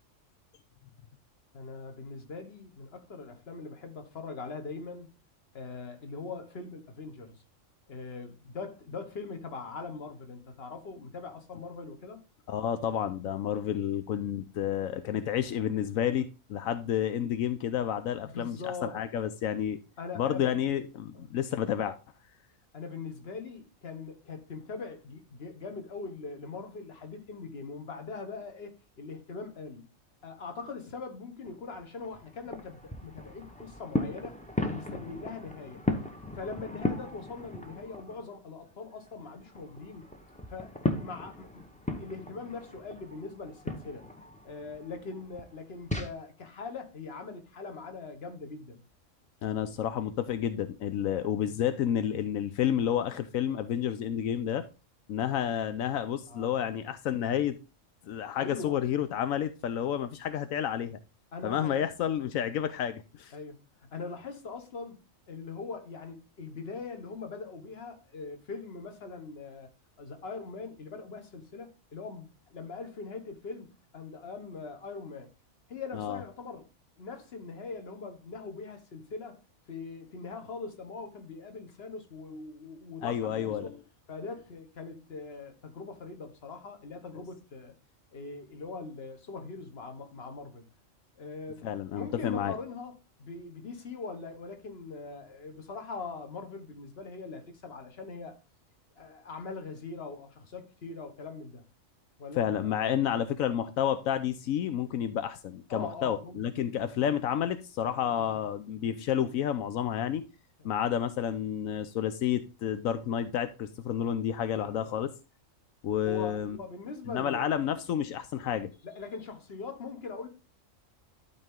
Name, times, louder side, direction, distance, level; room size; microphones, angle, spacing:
voice 1, 1.5-5.1 5.5-7.4 7.9-12.2 18.1-18.9 20.0-20.6 21.1-21.3 22.7-29.9 30.2-35.8 36.3-40.0 40.5-41.6 42.0-44.1 44.4-48.8 56.3-56.5 58.4-58.8 61.3-61.9 63.3-63.6 63.9-69.7 70.0-75.3 75.7-76.7 77.0-79.4 79.7-83.8 84.1-87.7 88.1-90.7 91.2-98.4 99.0-101.6 102.2-102.7 105.7-106.4 110.6-110.8 114.6-115.1 116.1-117.5 118.8-120.3, left 4 dB, 50° left, 1.5 m, -42 dB
voice 2, 12.5-19.8 20.2-22.0 49.4-54.6 55.1-57.6 58.1-61.0 61.4-63.3 75.9-76.2 83.0-83.7 91.6-92.5 102.4-110.3 110.6-115.1 115.8-116.6 117.1-118.7, left 9 dB, 85° left, 1.1 m, -30 dB
sound 1, 31.4-38.3 38.6-46.1, left 2 dB, 5° left, 0.7 m, -37 dB
12.0 x 4.4 x 3.6 m
omnidirectional pair, 1.4 m